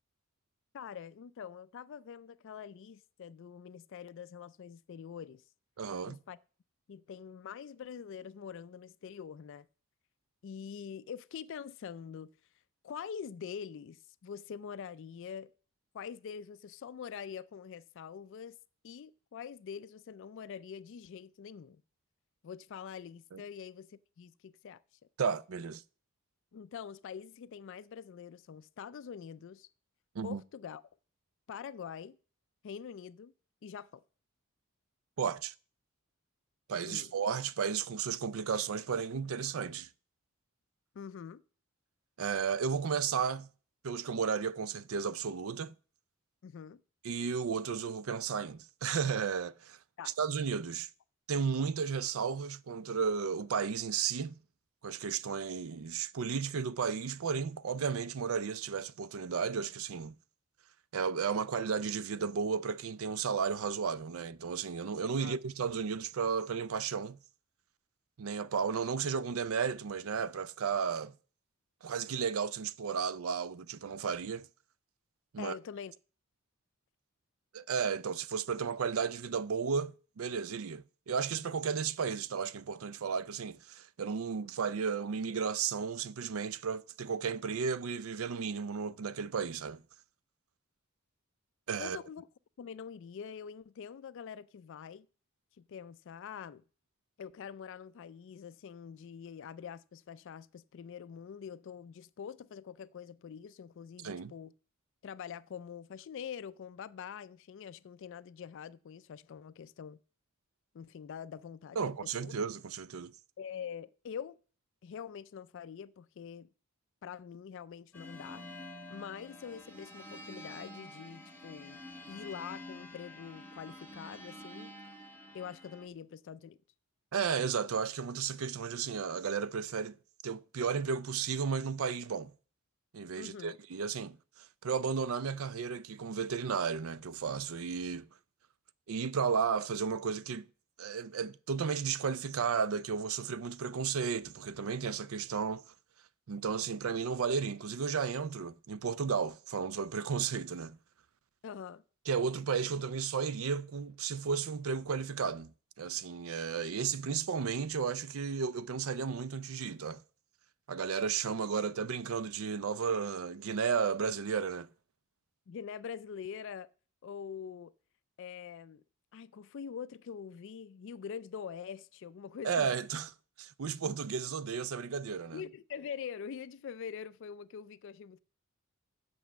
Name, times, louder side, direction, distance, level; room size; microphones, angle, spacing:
voice 1, 0.7-5.4 6.0-6.4 6.9-9.7 10.4-12.3 12.8-15.5 15.9-18.6 18.8-21.8 22.4-24.8 26.5-29.7 30.2-30.8 31.5-32.2 32.6-33.3 33.6-34.0 36.8-37.1 40.9-41.4 46.4-46.8 50.0-50.1 65.2-65.4 75.4-75.9 91.8-92.3 92.6-95.1 95.6-96.6 97.2-104.5 105.0-110.0 110.7-112.3 113.4-114.4 114.8-116.5 117.0-118.5 118.9-124.7 125.3-126.6 133.2-133.6 151.4-151.8 165.5-166.7 167.0-167.7 168.2-168.8 169.1-172.6 175.3-178.2, left 7 dB, 60° left, 0.3 m, -44 dB
voice 2, 5.8-6.2 23.3-23.4 25.2-25.8 30.1-30.4 35.2-35.5 36.7-39.9 42.2-43.5 43.8-45.7 47.0-49.8 50.2-50.9 51.3-54.4 54.8-60.1 60.9-67.2 68.2-71.1 71.8-74.5 75.3-75.6 77.5-89.8 91.7-92.0 104.0-104.3 111.8-113.1 127.1-130.0 130.2-132.3 132.9-138.1 138.9-140.5 140.8-145.6 146.3-150.8 152.1-155.5 155.8-160.0 160.7-164.7 172.4-173.1 173.4-175.4, right 6 dB, 75° right, 0.5 m, -33 dB
sound 1, 117.9-125.9, left 1 dB, 10° left, 1.0 m, -48 dB
8.0 x 6.2 x 7.3 m
head